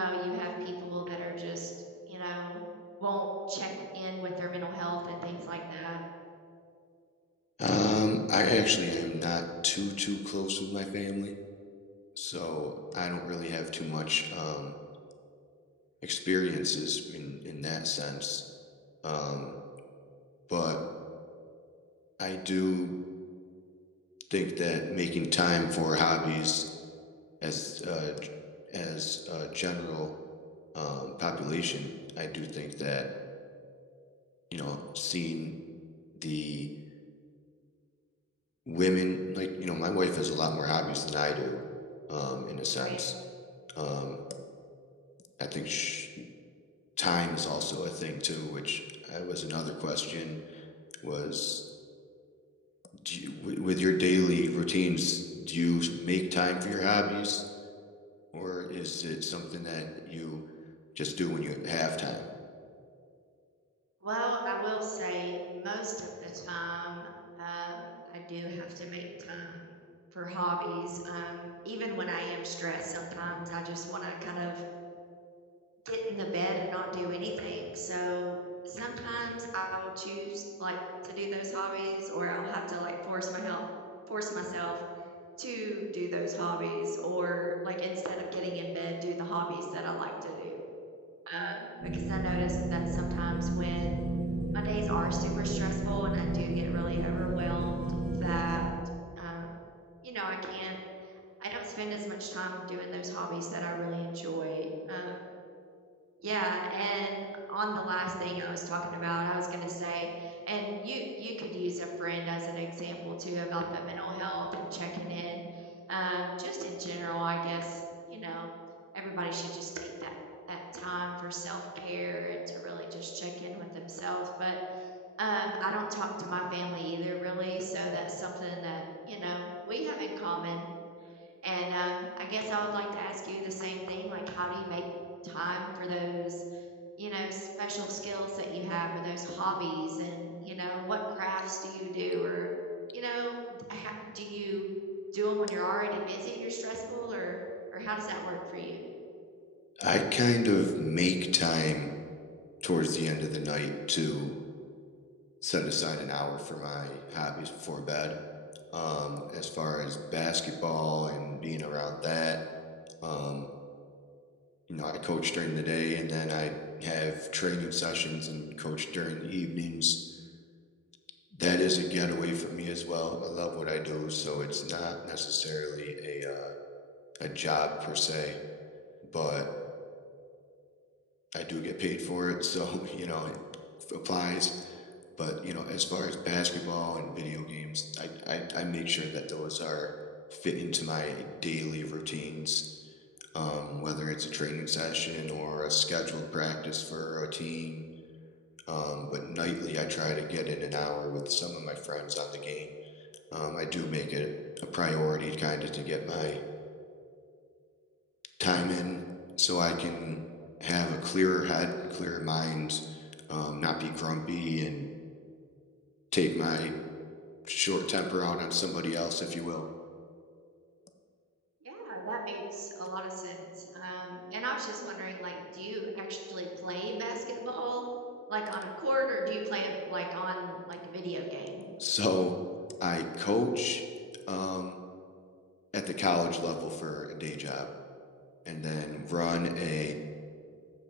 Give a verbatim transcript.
how you have people that are just, you know, won't check in with their mental health and things like that? Um, I actually am not too too close with my family, so I don't really have too much um, experiences in in that sense. Um, but I do think that making time for hobbies as uh, g- as a general um, population, I do think that you know seeing the women, like, you know my wife has a lot more hobbies than I do, um, in a Right. sense. Um, I think sh time is also a thing too, which I was another question was, do you, wi- with your daily routines, do you make time for your hobbies, or is it something that you just do when you have time? Well, I will say most of the time, um, I do have to make time for hobbies. Um, even when I am stressed, sometimes I just want to kind of get in the bed and not do anything. So sometimes I'll choose like to do those hobbies, or I'll have to like force my help, force myself to do those hobbies, or like instead of getting in bed, do the hobbies that I like to do. Um, because I notice that sometimes when my days are super stressful and I do get really overwhelmed that, um, you know, I can't, I don't spend as much time doing those hobbies that I really enjoy. Um, yeah, and on the last thing I was talking about, I was gonna say, and you you could use a friend as an example too about the mental health and checking in. Um, just in general, I guess, you know, everybody should just take that that time for self-care and to really just check in with themselves. But um, I don't talk to my family either really, so that's something that, you know, we have in common. And, um, I guess I would like to ask you the same thing, like, how do you make time for those, you know, special skills that you have or those hobbies? And, you know, what crafts do you do? Or, you know, d ha do you do them when you're already busy and you're stressful, or or how does that work for you? I kind of make time towards the end of the night to set aside an hour for my hobbies before bed. Um, as far as basketball and being around that, um, you know, I coach during the day and then I have training sessions and coach during the evenings. That is a getaway for me as well. I love what I do, so it's not necessarily a uh, a job per se, but I do get paid for it, so you know it applies. But you know, as far as basketball and video games, I I, I make sure that those are fit into my daily routines. Um, whether it's a training session or a scheduled practice for a team. Um, but nightly, I try to get in an hour with some of my friends on the game. Um, I do make it a priority kind of to get my time in so I can have a clearer head, clearer mind, um, not be grumpy and take my short temper out on somebody else, if you will. Yeah, that makes a lot of sense. Um, and I was just wondering, like, do you actually play basketball, like on a court, or do you play it like on like a video game? So I coach um, at the college level for a day job and then run a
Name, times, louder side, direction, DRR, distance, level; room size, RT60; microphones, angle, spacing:
voice 1, 0.0-1.7 2.1-2.6 3.0-6.0 42.8-43.0 64.0-67.1 67.4-69.7 70.1-74.6 75.8-78.4 78.6-80.8 81.0-83.6 84.1-84.8 85.4-90.6 91.3-94.0 94.5-98.7 99.2-99.6 100.0-101.1 101.4-105.2 106.2-117.8 118.1-118.5 118.9-120.1 120.5-124.9 125.2-130.7 131.4-134.8 135.2-136.6 137.0-142.5 142.9-144.7 145.1-147.4 147.7-148.8 221.6-227.9 228.3-231.6, right 2 dB, 75° right, 3 dB, 1.4 m, -35 dB
voice 2, 7.6-11.3 12.2-14.7 16.0-18.4 19.0-19.6 20.5-20.8 22.2-22.9 24.3-26.7 27.4-28.3 28.7-30.1 30.7-33.1 34.5-35.5 36.2-36.7 38.7-41.6 42.1-43.1 43.8-44.2 45.4-46.2 47.0-50.7 51.0-51.6 53.0-57.4 58.3-60.4 61.0-62.3 149.8-151.9 152.6-154.4 155.4-158.2 158.7-162.4 163.0-163.5 164.7-170.0 171.4-176.5 177.2-178.4 179.0-179.5 181.3-183.4 183.9-184.9 185.2-189.9 190.3-192.6 193.3-197.8 198.7-202.7 203.3-204.3 204.6-206.4 208.4-209.0 209.4-210.2 210.6-214.9 216.1-216.7 217.4-219.7 231.8-232.4 232.8-233.8 234.3-234.8 235.7-237.7 238.5-239.9, left 3 dB, 30° left, 8 dB, 0.5 m, -31 dB
sound 1, 91.8-98.7, right 2 dB, 40° right, 1.8 m, -32 dB
7.3 x 7.0 x 7.0 m, 2.4 s
head